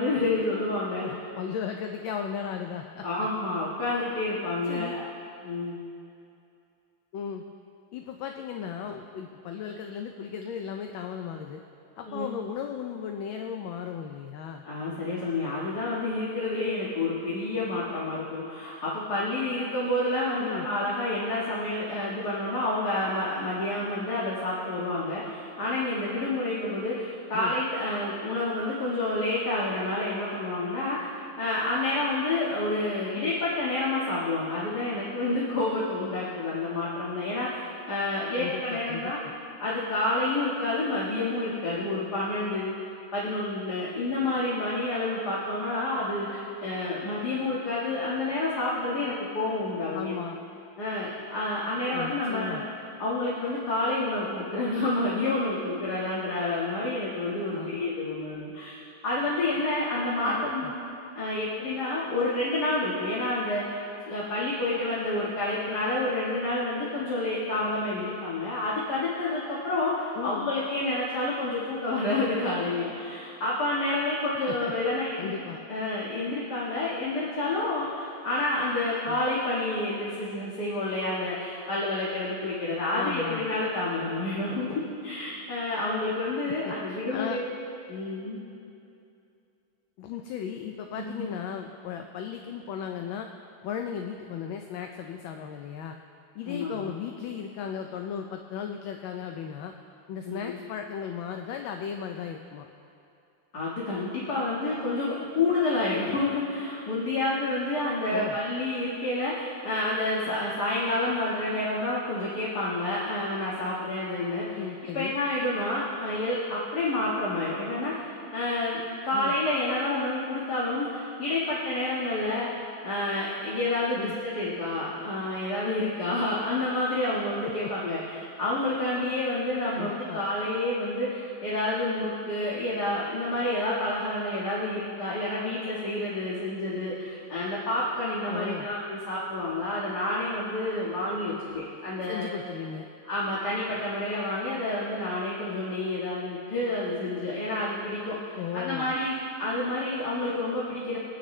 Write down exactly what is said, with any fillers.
சொல்லுவாங்க. கொஞ்சம் வைக்கிறதுக்கே அவ்வளோ நேரம் ஆகுதா? ஆமா. உட்காந்துட்டே இருப்பாங்க. ம். ம். இப்ப பார்த்தீங்கன்னா, இப்ப பல் விளக்குறதுலேருந்து குளிக்கிறதுலேருந்து எல்லாமே தாமதமாகுது. அப்போ அவங்க ம். உணவு உண்ப நேரமும் மாறும் இல்லையா? ஆ சரியா சொன்னீங்க. அதுதான் வந்து இருக்கிறதுலயே எனக்கு ஒரு பெரிய மாற்றமா இருக்கும். அப்ப பள்ளி இருக்கும்போதெல்லாம் வந்து ம். நம்ம அழகா என்ன சமையல் அ இது பண்ணோமோ, அவங்க ம மதியானம் வந்து அத சாப்பிட்டு வருவாங்க. ஆனா, இங்க இந்த விடுமுறைங்கும்போது ம். காலை அ உணவு வந்து கொஞ்சம் லேட் ஆகுறனால என்ன பண்ணுவாங்கன்னா, அ அந்நேரம் வந்து ஒரு இடைப்பட்ட நேரமா சாப்பிடுவாங்க. அதுதான் எனக்கு வந்து கோபத்த உண்டாக்குது அந்த மாற்றம் தான். ஏன்னா, அ இடைப்பட்ட கண்டிப்பா, நேரம்னா, கண்டிப்பா. அது காலையும் இருக்காது, மதியமும் இருக்காது. ஒரு பன்னிரண்டு, பதினொன்று இந்த மாரி மணி அளவு பார்த்தோம்னா, அது அ மதியமும் இருக்காது. அந்த நேரம் சாப்பிடுறதே எனக்கு கோவம் உண்டாகும். என் ஆமா. அ அ அந்நேரம் வந்து நம்ம நிச்சயமா. அவங்களுக்கு வந்து காலை உணவு குடுக்குறதா, மதிய உணவு குடுக்குறதான்ற மாரி எனக்கு வந்து ஒரு ஆ. பெரிய இது ஒண்ணு வரும். அது வந்து என்ன அந்த மாற்றம் கண்டிப்பா. அ எப்படின்னா, ஒரு ரெண்டு நாள் இருக்கும். ஏன்னா, அந்த அ பள்ளி போயிட்டு வந்த ஒரு களைப்புனால ஒரு ரெண்டு நாள் வந்து கொஞ்சம் லே தாமதமா எந்திரிப்பாங்க. அதுக்கு அடுத்ததுக்கப்புறம் ம். அவங்களுக்கே நெனச்சாலும் கொஞ்சம் தூக்கம் வராது காலையில. அப்ப அந்நேரங்கள் கொஞ்சம் வெள்ளன கண்டிப்பா. எந்திரிப்பாங்க. எந்திரிச்சாலும், ஆனா அந்த ம். காலை பணி எந்திரிச்சு செ செய்வோம் இல்லையா? அந்த பல்லு விளக்குறது, குளிக்கிறது. அது ஆமா. எப்படினாலும் தாமதமாயிடும். அ அவங்களுக்கு வந்து அந்த ஆ. விடுமுறை ம். ம். சரி. இப்ப ம். பார்த்தீங்கன்னா, ப பள்ளிக்குன்னு போனாங்கன்னா, குழந்தைங்க வீட்டுக்கு வந்தோனே ஸ்நாக்ஸ் அப்படின்னு சாப்பிடுவாங்க இல்லையா? இதே இப்ப ஆமாங்க. அவங்க வீட்லயே இருக்காங்க, தொடர்ந்து ஒரு பத்து நாள் வீட்ல இருக்காங்க அப்படின்னா, இந்த ஸ்நாக்ஸ் ம். பழக்கங்கள் மாறுதா? இல்ல அதே மாரி தான் இருக்குமா? அது கண்டிப்பா வந்து கொஞ்சம் கூடுதலாயிடும். முந்தியாவது வந்து அந்த ஓ! பள்ளி இருக்கையில, அ அந்த ச சாயங்காலம் வர்ற நேரம் தான் கொஞ்சம் கேட்பாங்க. அ நான் சாப்பிடுறேன் அது இதுன்னு. ம். இப்ப சரி. என்ன ஆயிடும்னா, அ எல் அப்படியே மாற்றமாயிரும். என்னன்னா, அ ம். காலையில என்னதான் உணவு குடுத்தாலும், இடைப்பட்ட நேரங்கள்ல அ ஏதாவது ம். பிஸ்கட் இருக்கா? அ ஏதாவது இருக்கா? அந்த மாதிரி அவங்க வந்து கேட்பாங்க. அவங்களுக்காண்டியே வந்து நம்ம வந்து கண்டிப்பா. காலையிலேயே வந்து ஏதாவது முறுக்கு, எதா இந்த மாரி ஏதாவது பலகாரங்கள் ஏதாவது இருக்கா? இல்லன்னா வீட்ல செய்றது செஞ்சது, அ இந்த பாப்கார்ன் இந்த ஓ! மாரி தான் வந்து சாப்பிடுவாங்களா? அத நானே வந்து வாங்கி வச்சுருவேன். அந்த செஞ்சு குடுத்துருவீங்க. ஆமா. தனிப்பட்ட முறையில வாங்கி, அத வந்து நானே கொஞ்சம் நெய் ஏதாவது விட்டு அத செஞ்சு ஏன்னா அது பிடிக்கும். ஓ! அந்த மாரி அது மாரி அவங்களுக்கு ரொம்ப பிடிக்கிற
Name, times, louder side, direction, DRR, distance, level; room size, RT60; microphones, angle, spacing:
voice 1, 0.0-1.0 3.0-5.0 5.4-5.8 12.1-12.4 14.6-39.2 39.6-42.7 43.1-50.2 50.8-52.7 53.0-60.8 61.2-75.3 75.7-87.5 87.9-88.4 90.9-91.3 96.5-96.9 100.2-100.6 103.5-114.7 114.9-142.3 143.1-151.0, left 2 dB, 50° left, -8 dB, 2.3 m, -29 dB
voice 2, 1.0-3.3 4.6-5.0 7.1-7.4 7.9-11.6 12.0-14.6 20.4-20.7 27.3-27.5 33.1-33.3 38.3-39.3 49.9-50.4 51.9-52.7 57.5-57.9 60.2-60.7 70.1-70.5 74.5-74.7 75.2-75.6 79.1-79.2 82.9-83.5 86.6-87.4 90.0-93.3 93.6-95.9 96.3-99.7 100.1-102.7 108.1-108.4 114.6-115.2 119.1-119.3 124.0-124.1 127.6-127.7 129.7-130.2 138.3-138.7 142.1-142.9 148.3-148.9, left 8 dB, 75° left, 4 dB, 1.4 m, -36 dB
23.5 x 9.4 x 3.3 m, 2.6 s
omnidirectional pair, 2.3 m